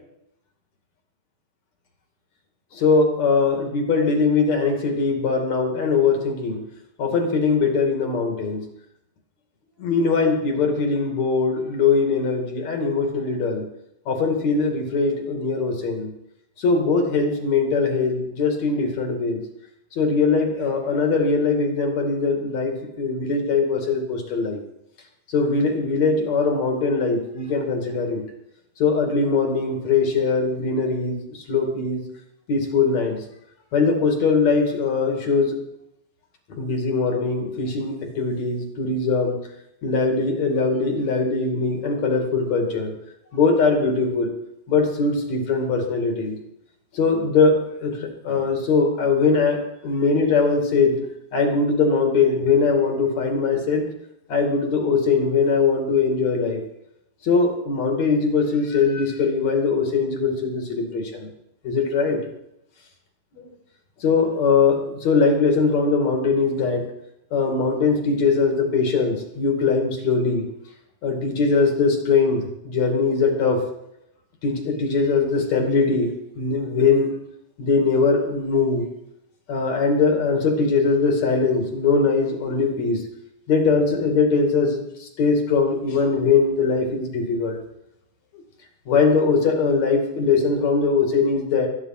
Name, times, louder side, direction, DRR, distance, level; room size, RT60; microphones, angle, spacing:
voice 1, 2.7-6.6 7.0-8.7 9.8-13.7 14.1-16.1 16.6-19.4 20.0-24.6 25.3-28.3 28.8-32.0 32.5-33.2 33.7-35.6 36.6-39.4 39.8-42.9 43.3-44.3 44.7-46.4 46.9-51.0 51.3-53.9 54.3-56.6 57.2-61.3 61.6-62.2 63.4-63.5 64.0-66.8 67.3-70.5 71.0-73.6 74.4-77.1 77.6-78.9 79.5-83.0 83.5-87.6 88.9-91.7, left 4 dB, 55° left, 3 dB, 3.4 m, -21 dB
23.5 x 9.5 x 5.9 m, 0.82 s
omnidirectional pair, 4.0 m